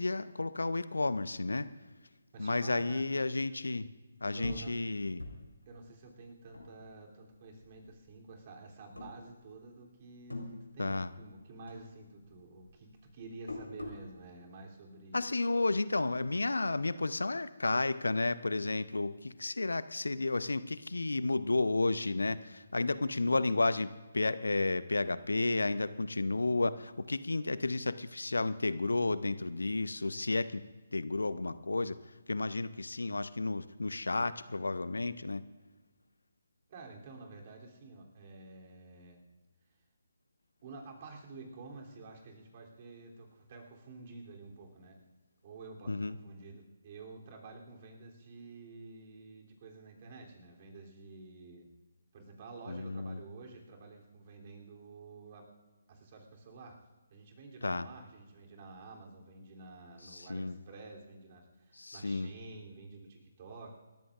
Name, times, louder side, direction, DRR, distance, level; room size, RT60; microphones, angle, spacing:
voice 1, 0.0-1.7 2.4-3.9 4.2-5.2 10.8-11.1 15.1-30.6 30.9-32.0 32.3-35.4 45.9-46.2 52.7-53.2 57.6-57.9 60.1-60.6 61.8-62.3, left 2 dB, 70° left, 14 dB, 0.8 m, -32 dB
voice 2, 2.3-3.1 4.3-4.7 5.6-15.2 36.7-39.2 40.6-45.0 45.4-51.7 52.1-55.5 55.9-56.8 57.1-63.7, right 3 dB, 35° right, 0 dB, 3.2 m, -50 dB
sound 1, 4.4-7.3 7.6-8.4 8.9-9.8 10.1-11.4 11.7-14.1, left 2 dB, 90° left, 4.2 m, -45 dB
28.0 x 14.0 x 2.5 m, 1.2 s
figure-of-eight pair, 145°, 0 cm